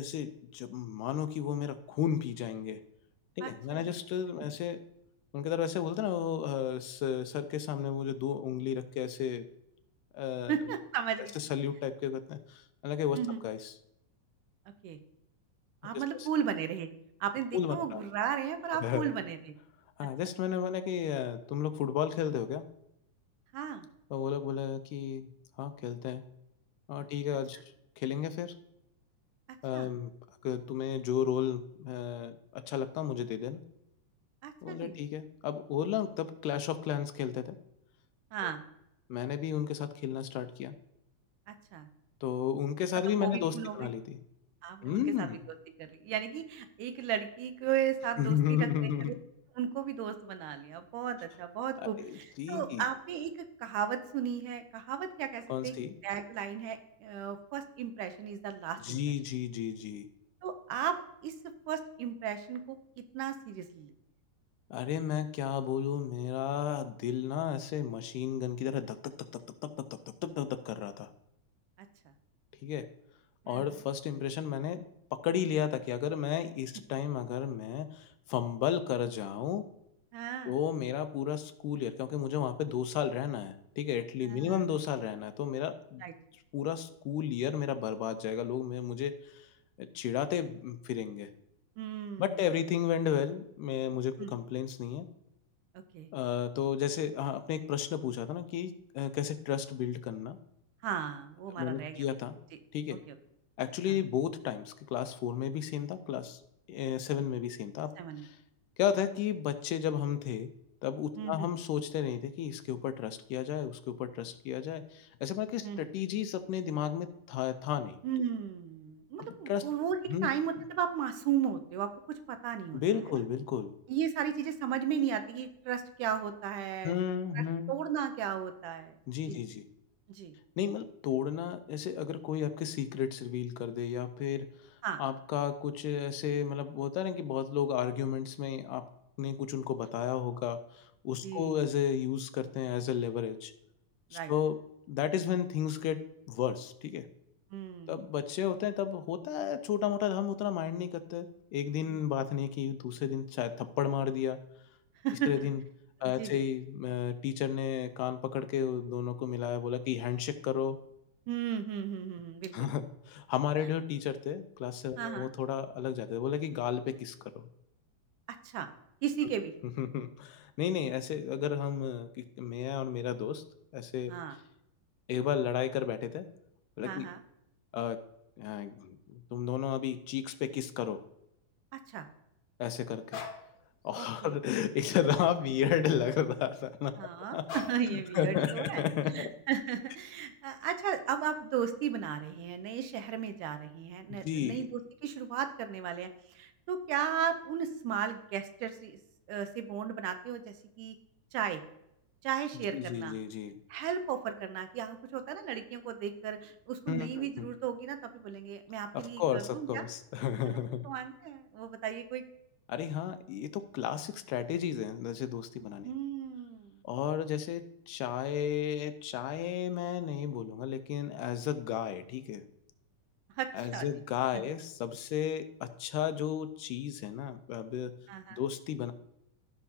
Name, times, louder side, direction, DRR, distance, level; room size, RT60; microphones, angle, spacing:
voice 1, 0.0-2.8 3.4-4.8 5.3-9.4 10.1-10.5 11.4-13.2 13.4-13.7 15.9-16.3 17.5-18.0 18.8-19.1 20.0-22.7 24.1-25.3 25.6-26.2 26.9-27.6 28.0-28.5 29.6-30.1 30.4-33.6 34.6-37.6 38.4-38.5 39.1-40.7 42.2-44.2 44.8-45.4 48.2-49.1 51.8-51.9 52.4-52.9 55.5-55.9 58.8-60.1 64.7-69.9 70.2-71.1 72.6-72.9 73.5-74.9 75.2-79.6 80.5-86.0 86.5-89.5 89.8-91.3 92.2-95.1 96.1-100.4 101.6-102.4 102.7-103.0 103.6-106.4 106.7-107.9 108.2-108.4 108.8-110.5 110.8-118.0 119.5-119.6 120.1-120.4 122.7-123.7 126.8-127.7 129.1-129.7 130.6-134.5 135.0-138.8 139.2-143.5 144.1-144.6 144.9-146.0 146.3-147.0 147.9-154.4 155.3-155.6 156.0-160.8 162.5-167.5 169.8-173.4 173.7-174.1 175.1-176.3 176.8-177.1 177.7-178.0 178.4-181.0 182.6-183.2 183.8-187.0 187.3-187.5 187.9-189.3 194.2-194.7 202.7-203.6 206.9-207.5 208.9-210.9 212.7-215.9 216.8-222.4 223.5-227.9 228.4-228.9, left 10 dB, 90° left, 10 dB, 2.2 m, -33 dB
voice 2, 3.4-3.9 10.5-11.4 13.1-13.4 14.8-15.0 15.8-16.9 17.2-19.4 20.0-20.1 23.5-23.9 29.5-29.9 34.4-35.0 38.3-38.6 41.5-41.9 43.1-43.9 44.6-45.3 45.8-49.1 49.6-53.3 53.6-55.8 56.0-59.0 60.4-61.0 61.2-61.4 61.7-63.9 73.5-73.8 80.1-80.6 84.2-84.6 86.0-86.1 91.8-92.3 94.2-94.3 95.7-96.1 100.8-102.0 102.9-103.2 103.9-104.0 108.0-108.3 111.2-111.5 115.6-115.8 118.0-121.9 122.3-122.8 123.1-123.2 123.9-127.0 127.4-129.0 129.3-129.4 130.1-130.3 134.8-135.0 141.2-141.6 144.1-144.3 147.5-148.0 151.9-152.0 155.0-155.5 156.0-156.4 161.3-162.7 165.0-165.3 168.4-168.7 169.0-169.5 174.1-174.4 176.8-177.2 181.7-182.1 184.0-184.3 187.0-188.8 189.1-199.0 199.3-201.0 201.3-201.6 202.2-203.2 203.7-209.8 210.4-210.6 210.8-212.3 215.8-216.8 223.3-223.9 228.1-228.4, right 9 dB, 80° right, 9 dB, 2.2 m, -35 dB
sound 1, 183.1-183.5 183.9-184.1 184.5-185.5 185.9-186.3 187.5-188.0, left 5 dB, 60° left, 1.6 m, -43 dB
15.0 x 5.8 x 2.8 m, 0.80 s
omnidirectional pair, 3.7 m